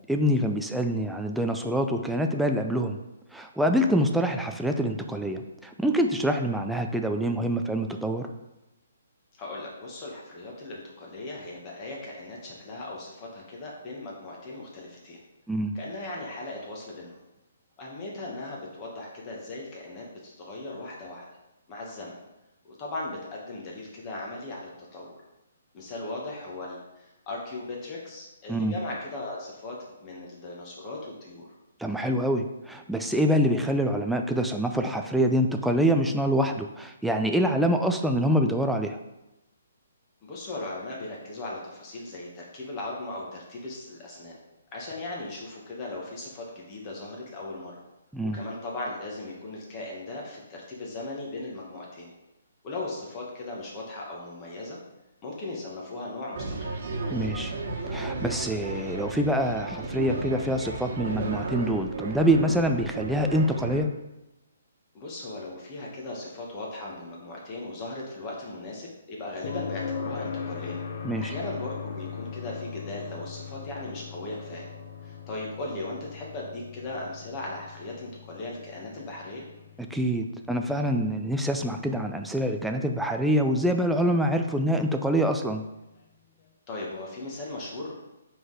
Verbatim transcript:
ابني كان بيسألني عن الديناصورات والكائنات بقى اللي قبلهم، وقابلت مصطلح الحفريات الانتقالية. ممكن تشرح لي معناها كده وليه مهمة في علم التطور؟ هقول لك بص الحفريات الانتقالية هي بقايا كائنات شكلها أو صفاتها كده بين مجموعتين مختلفتين، امم. كأنها يعني حلقة وصل بينهم. أهميتها إنها بتوضح كده إزاي الكائنات بتتغير واحدة واحدة مع الزمن، وطبعا بتقدم دليل كده عملي على التطور. مثال واضح هو الأركيوبتريكس اللي امم. جمع كده صفات من الديناصورات والطيور. طب ما حلو قوي. بس ايه بقى اللي بيخلي العلماء كده يصنفوا الحفرية دي انتقالية مش نوع لوحده؟ يعني ايه العلامة اصلا اللي هم بيدوروا عليها؟ بص هو العلماء بيركزوا على تفاصيل زي تركيب العظم أو ترتيب الس- الأسنان، عشان يعني يشوفوا كده لو في صفات جديدة ظهرت لأول مرة. امم. وكمان طبعا لازم يكون الكائن ده في الترتيب الزمني بين المجموعتين، ولو الصفات كده مش واضحة أو مميزة ممكن يصنفوها نوع مستقل. ماشي. بس لو في بقى حفرية كده فيها صفات من المجموعتين دول، طب ده بي مثلا بيخليها انتقالية؟ بص هو لو فيها كده صفات واضحة من المجموعتين وظهرت في الوقت المناسب يبقى غالبا بيعتبروها انتقالية. ماشي. أحيانا برضو بيكون كده في جدال لو الصفات يعني مش قوية كفاية. طيب قُل لي، هو أنت تحب أدّيك كده أمثلة على حفريات انتقالية للكائنات البحرية؟ أكيد، أنا فعلًا نِفْسي أسمع كده عن أمثلة للكائنات البحرية، وإزاي بقى العُلما عرفوا إنها انتقالية أصلًا. طيب هو في مثال مشهور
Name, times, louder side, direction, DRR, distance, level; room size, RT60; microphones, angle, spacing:
voice 1, 0.1-3.0 3.3-8.3 15.5-15.8 28.5-28.7 31.8-39.0 48.1-48.4 57.1-57.5 57.9-63.9 71.0-71.3 79.8-85.6, equal, ahead, 4 dB, 0.4 m, -25 dB
voice 2, 9.4-15.2 15.7-17.2 17.8-21.2 21.7-22.2 22.7-25.1 25.7-26.8 27.0-31.4 40.2-44.4 44.7-47.8 48.3-52.1 52.6-54.8 55.2-56.7 64.9-70.8 71.2-74.7 75.0-79.4 86.7-88.0, left 2 dB, 25° left, -3 dB, 1.5 m, -38 dB
sound 1, 56.3-63.8, right 3 dB, 55° right, 1.3 m, -34 dB
sound 2, 69.4-83.3 85.5-85.6, left 6 dB, 40° left, 0.7 m, -40 dB
5.0 x 4.0 x 4.9 m, 0.97 s
hypercardioid pair, 155°, 0 cm